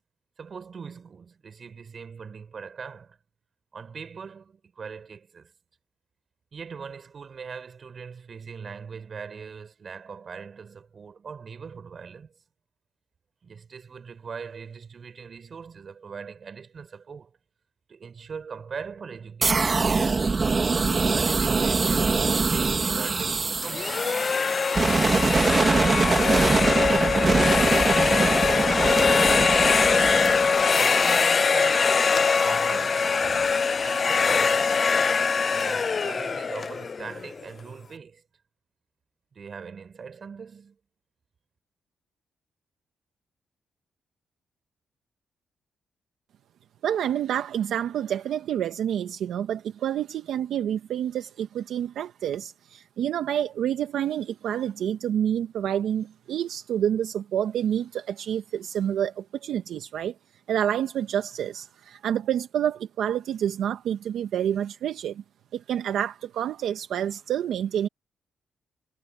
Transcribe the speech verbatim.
Suppose two schools receive the same funding per account. On paper, equality exists. Yet one school may have students facing language barriers, lack of parental support, or neighborhood violence. Justice would require redistributing resources or providing additional support to ensure comparable education. It is often static and rule based. Do you have any insights on this? Well, I mean, that example definitely resonates, you know, but equality can be reframed as equity in practice, you know, by redefining equality to mean providing each student the support they need to achieve similar opportunities, right? It aligns with justice. And the principle of equality does not need to be very much rigid. It can adapt to context while still maintaining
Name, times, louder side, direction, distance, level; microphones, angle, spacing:
voice 1, 0.4-3.2 3.7-5.5 6.5-12.3 13.4-17.4 17.9-20.0 20.9-24.2 24.9-26.2 26.9-30.0 30.7-32.1 32.4-34.9 35.5-38.2 39.3-40.8, right 6 dB, 45° right, 5.8 m, -41 dB
sound 1, 19.4-31.2, right 4 dB, 30° right, 0.4 m, -24 dB
sound 2, 23.6-37.5, left 5 dB, 40° left, 0.3 m, -22 dB
voice 2, 46.8-60.1 60.5-65.2 65.5-67.9, right 10 dB, 85° right, 0.9 m, -28 dB
cardioid pair, 105°, 0 cm